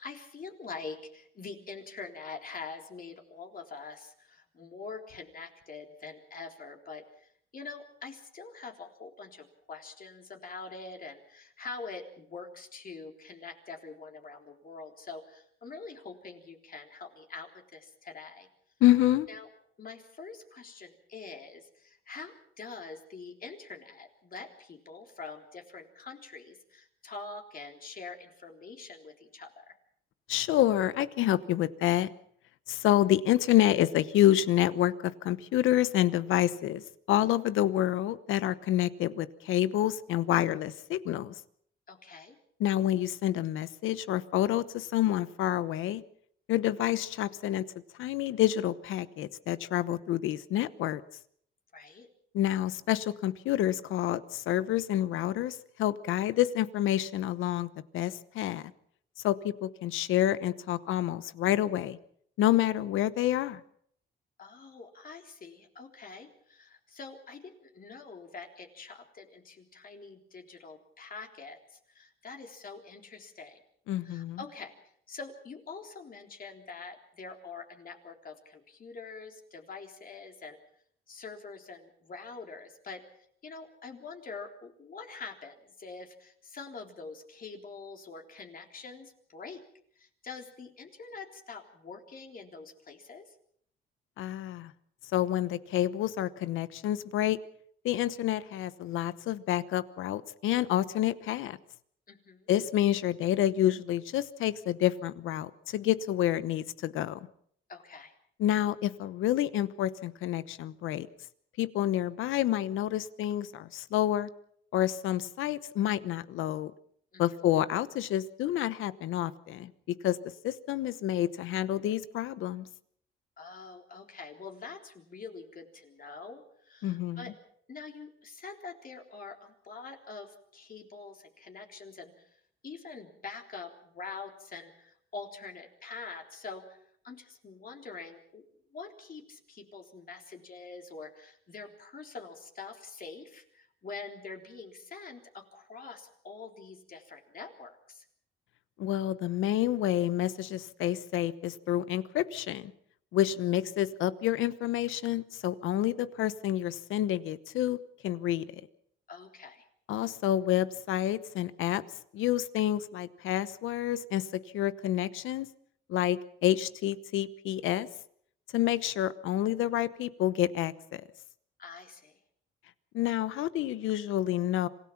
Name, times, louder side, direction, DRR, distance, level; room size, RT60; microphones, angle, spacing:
voice 1, 0.0-18.5 19.3-19.5 19.8-29.8 41.9-42.4 51.7-52.1 64.4-73.6 74.0-74.8 75.1-80.6 81.1-83.0 83.4-89.6 90.0-93.2 102.1-102.5 107.7-108.1 117.1-117.4 123.4-127.3 127.7-132.3 132.6-138.4 138.7-148.1 159.1-159.7 171.6-172.2, left 4 dB, 45° left, 3 dB, 3.7 m, -45 dB
voice 2, 18.8-19.3 30.3-32.1 32.7-36.8 37.1-41.3 42.6-46.0 46.5-47.6 48.0-51.0 52.3-58.6 59.2-62.0 62.4-63.6 73.9-74.4 94.2-94.7 95.1-97.4 97.8-101.6 102.5-107.2 108.4-111.1 111.6-114.3 114.7-116.7 117.2-120.2 120.4-122.7 126.8-127.3 148.8-152.7 153.1-157.8 158.0-158.5 159.9-161.8 162.1-164.3 164.5-165.5 165.9-167.9 168.5-171.0 172.9-174.7, left 13 dB, 85° left, 15 dB, 1.0 m, -28 dB
26.5 x 17.0 x 5.9 m, 0.64 s
cardioid pair, 90°, 20 cm